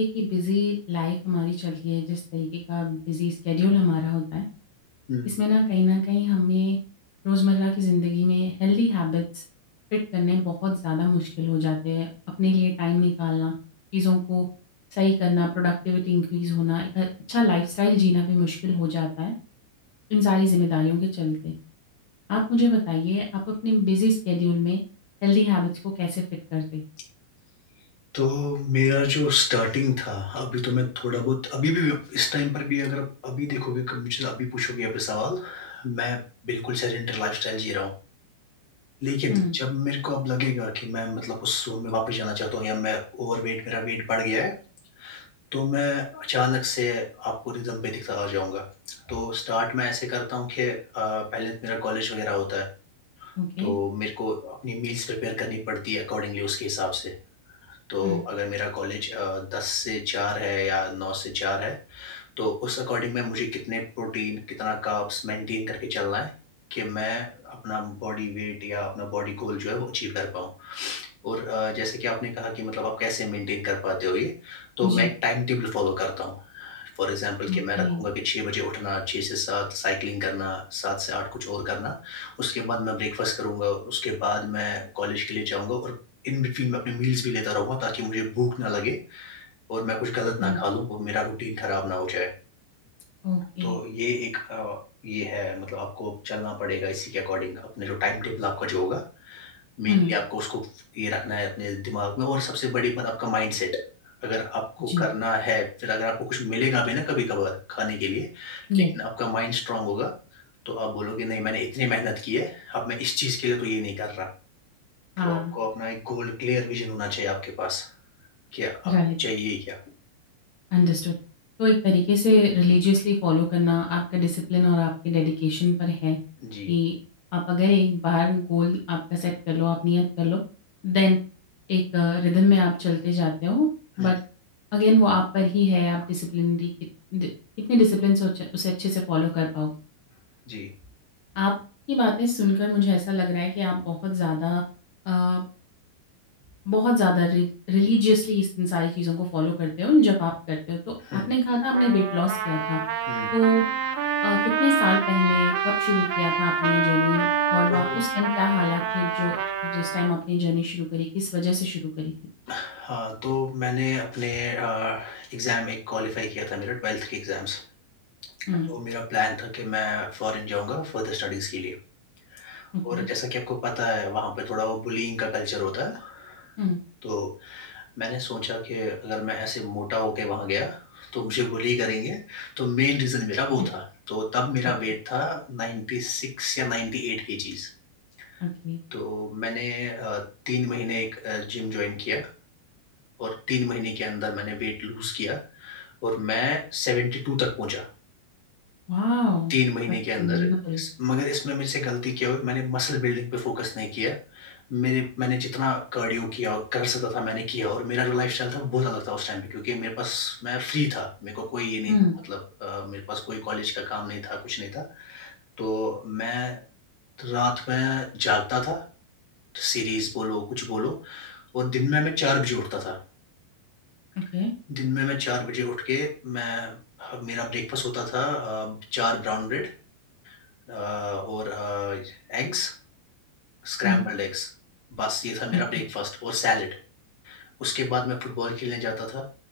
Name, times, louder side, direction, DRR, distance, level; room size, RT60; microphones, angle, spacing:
voice 1, 0.0-4.4 5.3-6.8 7.2-9.2 9.9-12.1 12.4-13.5 13.9-14.5 14.9-19.3 20.1-21.5 22.3-24.8 25.2-25.7 26.0-26.2 26.5-26.8 39.3-39.5 53.4-53.7 58.0-58.2 74.8-75.1 77.5-78.0 90.4-90.6 93.2-93.8 99.9-100.1 104.9-105.1 108.7-108.9 115.2-115.5 118.9-119.2 120.7-121.1 121.6-126.2 126.7-127.0 127.3-130.4 130.8-131.2 131.7-133.7 134.0-134.2 134.7-136.7 137.1-137.3 137.7-139.7 141.4-141.5 141.9-144.6 145.1-145.4 146.7-152.8 153.3-153.6 154.2-159.3 159.6-162.1 168.5-168.7 172.7-173.1 176.6-176.8 188.4-188.8 198.9-199.5 200.2-200.8 211.9-212.2 224.3-224.5 233.8-234.1 235.5-235.6, left 4 dB, 80° left, -1 dB, 2.0 m, -23 dB
voice 2, 28.1-37.9 39.0-44.6 45.0-45.3 45.5-52.7 53.2-57.1 57.6-66.3 66.7-85.9 86.2-92.3 93.6-94.8 95.0-103.8 104.2-114.3 115.2-117.9 118.5-118.9 119.2-119.8 126.4-126.7 134.0-134.1 140.5-140.7 151.0-151.3 153.1-153.3 157.7-158.0 162.5-167.6 168.7-171.8 172.3-176.5 177.0-187.7 188.3-188.5 188.9-192.3 193.2-197.9 199.5-200.5 200.7-211.9 212.3-216.6 217.2-218.8 219.5-223.0 224.3-224.4 224.7-229.7 230.2-230.4 230.7-232.7 233.6-234.5 234.9-236.7 237.2-239.3, left 5 dB, 55° left, -3 dB, 3.0 m, -28 dB
Trumpet, 151.7-160.2, right 8 dB, 80° right, 2.9 m, -26 dB
11.0 x 3.8 x 2.7 m, 0.34 s
omnidirectional pair, 5.7 m